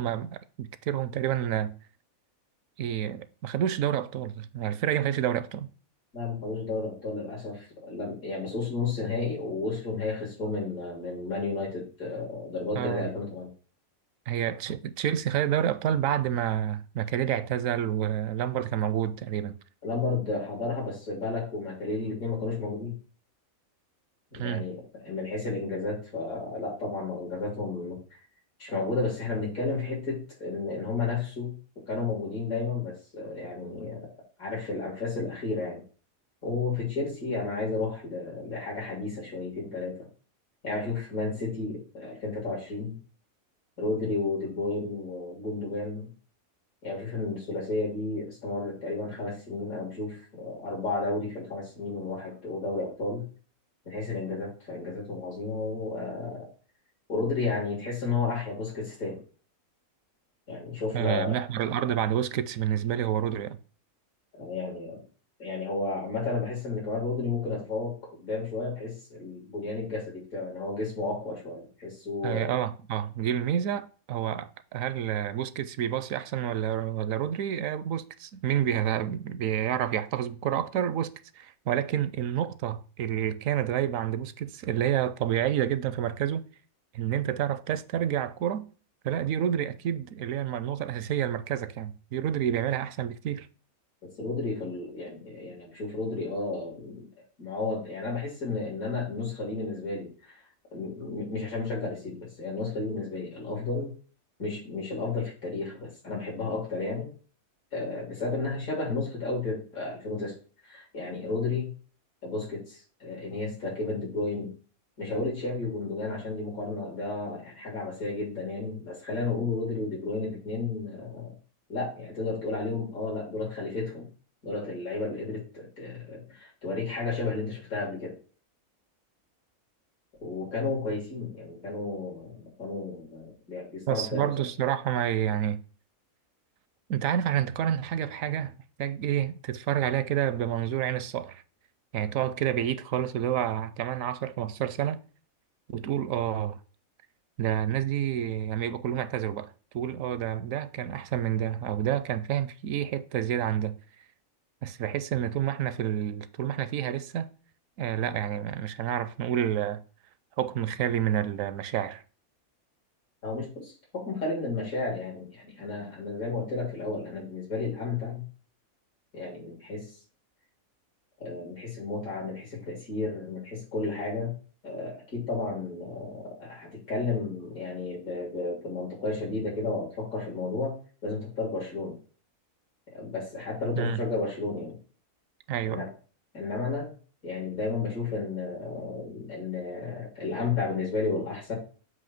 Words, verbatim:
هم كتيرهم تقريبا ايه ما خدوش دوري ابطال، يعني الفرقه دي ما خدتش دوري ابطال. لا، ما خدوش دوري أبطال للأسف. لم يعني بس وصلوا نص نهائي، ووصلوا نهائي خسروا من من مان يونايتد آه، ضربات جزاء آه ألفين وتمانية. هي تش- تشيلسي خدت دوري ابطال بعد ما ما كاريري اعتزل ولامبرد كان موجود تقريبا. لامبرد حضرها، بس بالك وماكاليلي الاثنين ما كانوش موجودين. مم. يعني من حيث الإنجازات فلا طبعا إنجازاتهم مش موجودة، بس إحنا بنتكلم في حتة إن إن هم نفسوا وكانوا موجودين دايما، بس آه، يعني آه، عارف الأنفاس الأخيرة يعني. وفي تشيلسي أنا عايز أروح ل- لحاجة حديثة شويتين ثلاثة. يعني أشوف مان سيتي ألفين وتلاتة وعشرين، رودري ودي بروين وجوندوجان. يعني بشوف إن الثلاثية دي استمرت تقريبا خمس سنين. أنا بشوف أربعة دوري في الخمس سنين وواحد ودوري أبطال. من حيث الإنجازات فإنجازاتهم عظيمة، و- آه، ورودري يعني تحس إن هو أحيا بوسكيتس تاني. يعني آه شفنا محور الارض بعد بوسكيتس بالنسبه لي هو رودري يعني. يعني يعني هو عامة أنا بحس إن كمان رودري ممكن يتفوق قدام شوية، بحس البنيان الجسدي بتاعه إن هو جسمه أقوى شوية تحسه. اه اه آه، دي الميزه. هو هل بوسكيتس بيباصي احسن ولا ولا رودري؟ آه بوسكيتس. مين بيه- بيعرف يحتفظ بالكره اكتر؟ بوسكيتس. ولكن النقطه اللي كانت غايبه عند بوسكيتس اللي هي طبيعيه جدا في مركزه، ان انت تعرف تسترجع الكره. فلا دي رودري اكيد اللي هي النقطه الاساسيه لمركزك، يعني دي رودري بيعملها احسن بكتير. بس رودري في ال... يعني يعني بشوف رودري اه معوض. يعني انا بحس ان ان انا النسخه دي بالنسبه لي، م- مش عشان مشجع السيتي، بس هي النسخه دي بالنسبه لي الافضل. مش مش الافضل في التاريخ، بس انا بحبها اكتر يعني. آه، بسبب انها شبه نسخه اوي بيب آه، ألفين وتسعة. يعني رودري، بوسكيتس، آه، انيستا، كيفن دي بروين. مش هقول تشافي وجوندوجان عشان دي مقارنه، ده يعني حاجه عبثيه جدا يعني. بس خلينا نقول رودري ودي بروين الاثنين. لا يعني تقدر تقول عليهم اه لا دولت خليفتهم. دولت اللعيبه اللي قدرت ت- توريك حاجه شبه اللي انت شفتها قبل كده. وكانوا كويسين يعني. كانوا كانوا يعني بيصنعوا بس فرق برضو بصراحه. الصراحه ما يعني، انت عارف عشان تقارن حاجة بحاجة محتاج ايه؟ تتفرج عليها كده بمنظور عين الصقر. يعني تقعد كده بعيد خالص اللي هو كمان عشر خمستاشر سنة وتقول اه ده الناس دي لما يبقى كلهم اعتذروا بقى تقول اه ده ده كان أحسن من ده، أو ده كان فاهم في ايه حتة زيادة عن ده. بس بحس إن طول ما احنا في ال... طول ما احنا فيها لسه، آه لا يعني مش هنعرف نقول آه، حكم خالي من المشاعر. هو مش قصه حكم خالي من المشاعر يعني. يعني انا انا زي ما قلت لك في الاول، انا بالنسبه لي الامتع يعني من حيث آه، من حيث المتعه، من حيث التاثير، من حيث كل حاجه. آه، اكيد طبعا آه، هتتكلم يعني ب- ب- بمنطقيه شديده كده وهتفكر في الموضوع، لازم تختار برشلونه. بس حتى لو انت مش مشجع مم. برشلوني يعني. أيوه. إن- انما انا يعني دايما بشوف ان ان الامتع بالنسبه لي والاحسن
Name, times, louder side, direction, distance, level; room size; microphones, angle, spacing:
voice 1, 0.0-1.7 2.8-5.7 12.7-13.1 14.3-19.6 24.3-24.7 60.9-63.6 72.2-86.4 86.9-88.7 89.0-93.5 133.9-135.6 136.9-141.4 141.9-145.0 145.7-146.6 147.4-153.8 154.6-157.3 157.8-159.8 160.4-162.0 183.8-184.0 185.5-185.8, right 10 dB, 75° right, 0.9 m, -29 dB
voice 2, 6.1-13.5 19.8-23.0 24.4-28.2 28.6-31.5 31.9-34.1 34.4-35.8 36.4-40.0 40.6-43.0 43.8-46.1 46.8-53.3 53.9-56.5 57.1-59.2 60.5-61.4 64.4-65.0 65.4-72.6 94.2-97.1 97.4-100.4 100.7-103.9 104.4-107.1 107.7-110.3 110.7-111.7 112.2-114.5 115.0-121.3 121.7-124.1 124.4-128.1 130.2-134.3 163.2-168.2 169.1-169.9 171.2-174.3 174.6-180.8 181.0-182.0 182.9-184.8 185.7-185.9 186.3-186.9 187.2-191.5, left 3 dB, 80° left, 3.7 m, -32 dB
7.8 x 2.9 x 5.7 m
omnidirectional pair, 1.5 m